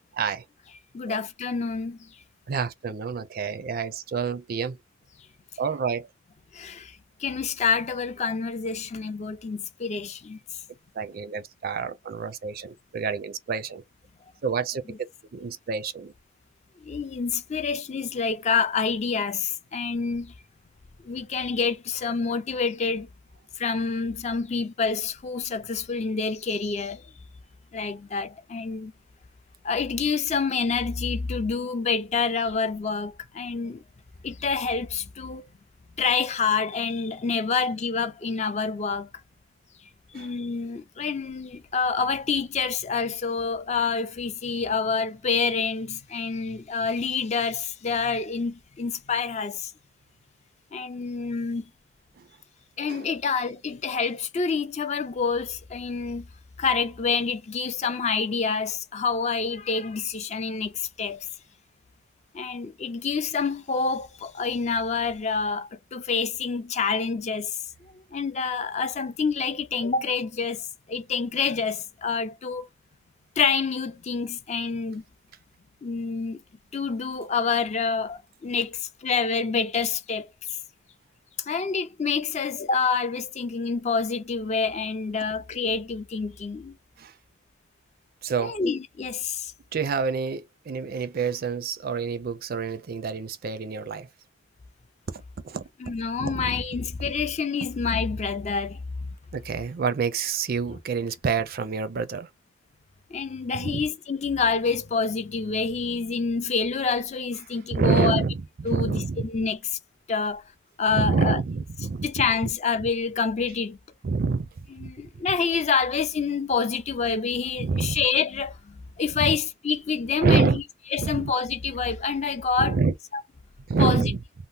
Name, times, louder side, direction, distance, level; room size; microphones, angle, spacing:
voice 1, 0.1-0.4 1.1-1.2 2.5-4.8 5.6-6.1 11.0-13.8 14.4-14.8 15.3-16.1 40.1-40.3 52.2-52.3 52.9-53.0 87.0-87.1 88.2-88.6 89.7-94.1 95.4-95.7 96.2-96.6 99.3-102.3 103.5-103.8 107.7-109.3 110.9-112.2 114.0-114.9 117.6-118.0 119.2-119.4 120.2-120.6 121.0-121.3 122.6-122.9 123.7-124.2, right 5 dB, 50° right, 0.4 m, -27 dB
voice 2, 0.9-2.0 6.5-6.9 7.2-10.4 14.9-15.0 16.8-20.3 21.0-23.1 23.6-27.0 27.7-28.9 29.6-33.8 34.2-35.5 36.0-39.1 40.1-49.7 50.7-51.6 52.8-56.3 56.6-61.3 62.3-67.6 68.1-72.7 73.4-75.0 75.8-76.4 76.7-80.3 81.5-86.7 88.4-89.5 95.8-98.8 103.1-108.2 108.6-109.6 110.1-110.4 110.8-111.4 112.0-113.8 114.8-118.6 119.0-120.6 120.9-122.8 123.1-123.2 123.8-124.1, left 5 dB, 35° left, 0.4 m, -27 dB
2.8 x 2.0 x 3.4 m
head